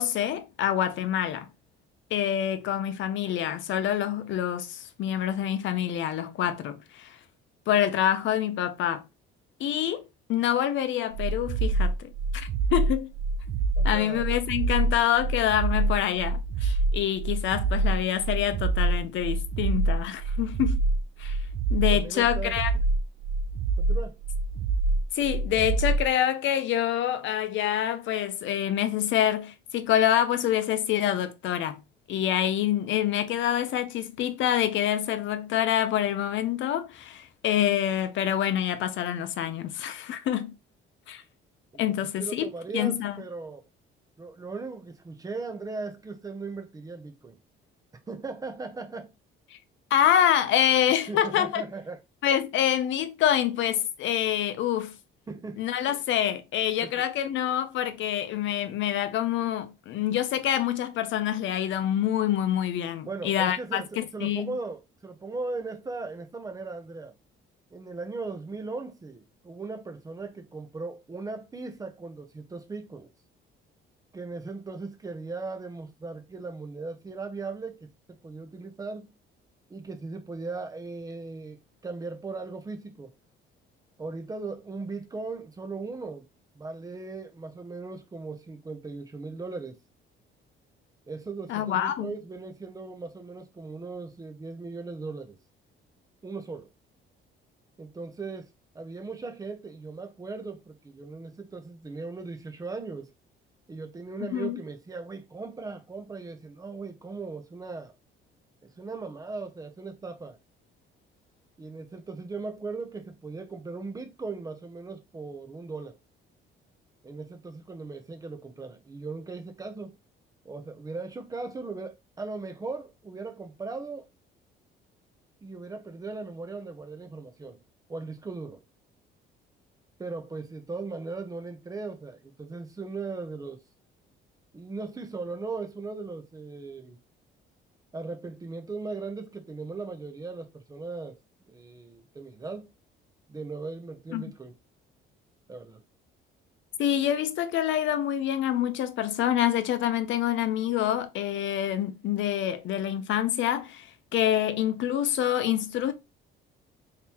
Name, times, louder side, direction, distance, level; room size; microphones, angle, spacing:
voice 1, 0.0-1.5 2.1-7.2 7.7-9.1 9.6-13.1 13.8-20.8 21.2-21.4 21.7-22.7 25.1-31.8 32.1-40.6 41.1-41.2 41.8-42.5 42.7-43.2 49.9-51.6 52.2-55.0 55.6-64.5 91.5-92.1 104.2-104.6 144.1-144.3 146.8-155.9, left 11 dB, 65° left, 0.6 m, -26 dB
sound 1, 11.1-26.1, right 3 dB, 65° right, 0.5 m, -26 dB
voice 2, 13.8-14.2 21.9-22.6 23.8-24.2 41.7-41.8 42.2-43.6 44.2-47.4 48.1-49.1 51.1-52.0 55.3-55.6 56.8-57.1 63.1-67.1 67.7-73.1 74.1-79.1 79.7-83.1 84.0-86.3 86.5-89.8 91.1-95.4 96.2-96.7 97.8-103.1 103.7-107.9 108.6-110.4 111.6-116.0 117.0-120.0 120.4-124.1 125.4-127.6 127.9-128.6 130.0-133.6 134.5-137.0 137.9-141.2 141.5-142.7 143.3-144.6 145.5-145.8, right 3 dB, 15° right, 0.6 m, -38 dB
3.6 x 2.8 x 2.9 m
cardioid pair, 150°, 21 cm